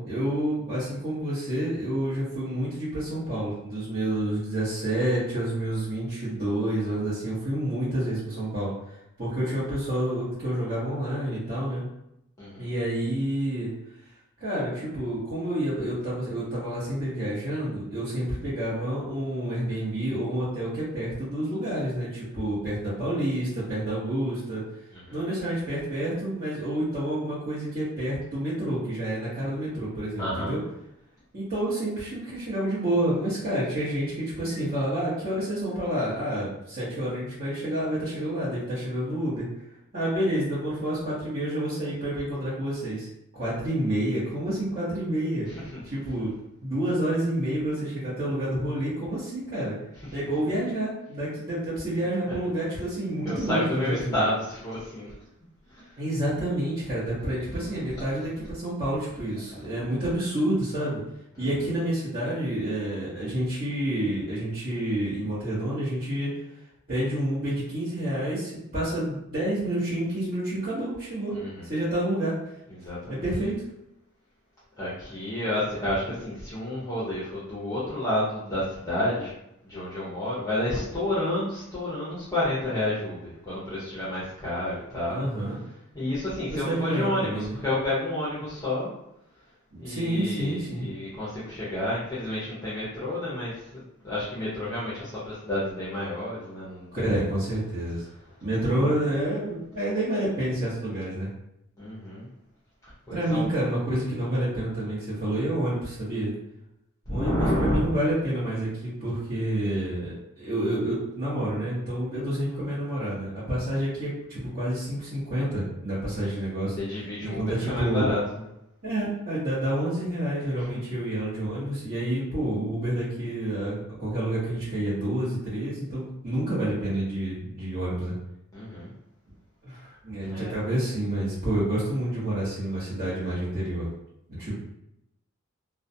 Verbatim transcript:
Eu, assim como você, eu já fui muito de ir pra São Paulo. Dos meus dezessete aos meus vinte e dois anos, assim, eu fui muitas vezes pra São Paulo. Porque eu tinha uma pessoa que eu jogava online e tal, né? E Uhum. aí, cara, tipo, como eu ia, eu tava, eu tava lá sempre viajando, eu sempre pegava um Airbnb ou um hotel que é perto dos lugares, né? Tipo, perto da Paulista, perto da Augusta. Não Uhum. necessariamente perto, perto, mas ou então alguma coisa que é perto do metrô, que já é na cara do metrô, por exemplo, Aham. entendeu? Então eu sempre che- que chegava de boa. Mas, cara, tinha gente que, tipo assim, falava, ah, que horas vocês vão pra lá? Ah, sete horas a gente vai chegar, vai estar chegando lá, deve estar chegando no Uber. Ah, beleza, então quando for às quatro e meia eu já vou sair pra pra encontrar com vocês. Quatro e meia? Como assim quatro e meia? Tipo, duas horas e meia pra você chegar até o lugar do rolê? Como assim, cara? É igual viajar. Daqui deve dar pra você viajar pra um lugar, tipo assim, Eu muito saio longe de do onde meu você mora. estado se for assim. Exatamente, cara. Dá pra, tipo assim, a metade daqui pra São Paulo, tipo isso. É muito absurdo, sabe? E aqui na minha cidade, é, a gente, a gente, em Volta Redonda, a gente pede um Uber de quinze reais, passa dez minutinhos, quinze minutinhos, acabou, chegou. Uhum. Você já tá no lugar. É Exatamente. perfeito. Aqui, eu assi- eu acho que assim, se um rolê for do outro lado da cidade, de onde eu moro, vai dar estourando, estourando uns quarenta reais de Uber, quando o preço estiver mais caro e tal. Aham. E isso assim, E se eu você não vai for de demorando ônibus, também, né? porque eu pego um ônibus só Sim, sim, e, sim. e consigo chegar. Infelizmente não tem metrô, né? Mas acho que metrô realmente é só para cidades bem maiores, né? Não- É, com certeza. Metrô é, é, nem vale a pena em certos lugares, né? Uhum. Pra Pois mim, são. cara, uma coisa que não vale a pena também que você falou é o ônibus, sabia? Ônibus pra mim não vale a pena mais aqui porque eu, eu, eu namoro, né? Então eu tô sempre com a minha namorada. A passagem aqui é tipo quase cinco e cinquenta da passagem de negócio. Você divide E um quando Uber, é fica mais tipo. barato, né? É, aí dá, dá onze reais geralmente eu e ela de ônibus. E aí, pô, o Uber daqui a, a qualquer lugar que a gente quer ir é doze, treze. Então nunca vale a pena ir de, de ônibus, né? Uhum. E a gente É. acaba assim, mas pô, eu gosto muito de morar assim numa cidade mais do interior. Tipo,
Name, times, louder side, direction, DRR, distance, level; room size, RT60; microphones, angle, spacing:
voice 1, 0.0-8.7 9.2-11.8 12.6-13.7 14.4-24.6 25.1-30.6 31.3-39.5 39.9-43.1 43.3-45.5 45.8-46.3 46.6-49.7 50.1-54.3 56.0-61.0 61.4-66.3 66.9-71.3 71.6-72.3 73.1-73.5 85.1-85.6 86.5-87.6 89.7-90.9 96.9-98.0 98.4-101.3 103.1-106.3 107.1-116.8 117.2-118.2 118.8-128.1 129.6-133.9 134.4-134.6, right 1 dB, 40° right, -13 dB, 0.9 m, -29 dB
voice 2, 12.4-12.7 24.9-25.2 30.2-30.5 45.5-45.6 51.9-52.4 53.2-55.1 55.7-56.0 57.7-57.8 61.4-61.5 71.3-71.7 72.7-73.2 74.8-79.3 79.6-85.2 85.9-88.9 89.8-97.2 98.7-99.1 101.8-102.3 103.1-103.5 107.1-107.9 116.8-118.5 120.5-120.8 128.5-128.9 130.2-130.6, left 1 dB, 15° left, -9 dB, 0.6 m, -30 dB
2.3 x 2.1 x 2.6 m, 0.83 s
head